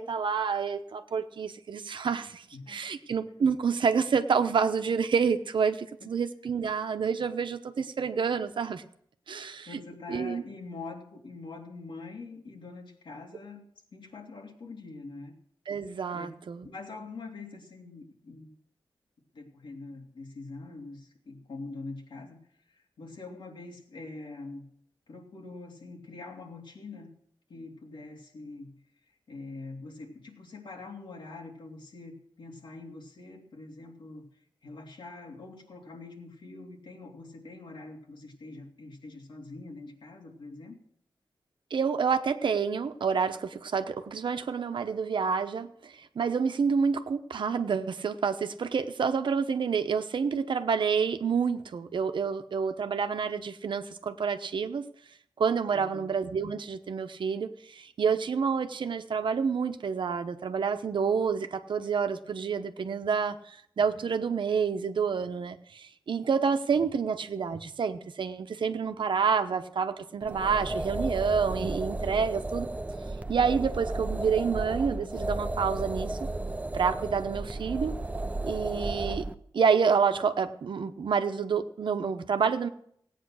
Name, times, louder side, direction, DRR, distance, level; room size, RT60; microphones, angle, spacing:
voice 1, 0.0-8.8 9.3-9.8 10.1-10.4 15.7-16.7 41.7-54.9 55.4-72.7 73.3-76.3 76.7-78.0 78.4-79.3 79.5-82.7, right 6 dB, 75° right, 9 dB, 0.9 m, -28 dB
voice 2, 9.3-15.3 15.8-16.3 16.6-18.5 19.3-22.4 22.7-24.7 25.1-27.1 27.5-28.8 29.3-34.3 34.6-40.8 55.7-56.1, left 3 dB, 80° left, 0 dB, 3.0 m, -44 dB
sound 1, 70.2-79.3, right 2 dB, 20° right, 0.7 m, -33 dB
17.0 x 9.1 x 6.4 m, 0.67 s
wide cardioid pair, 145°, 8 cm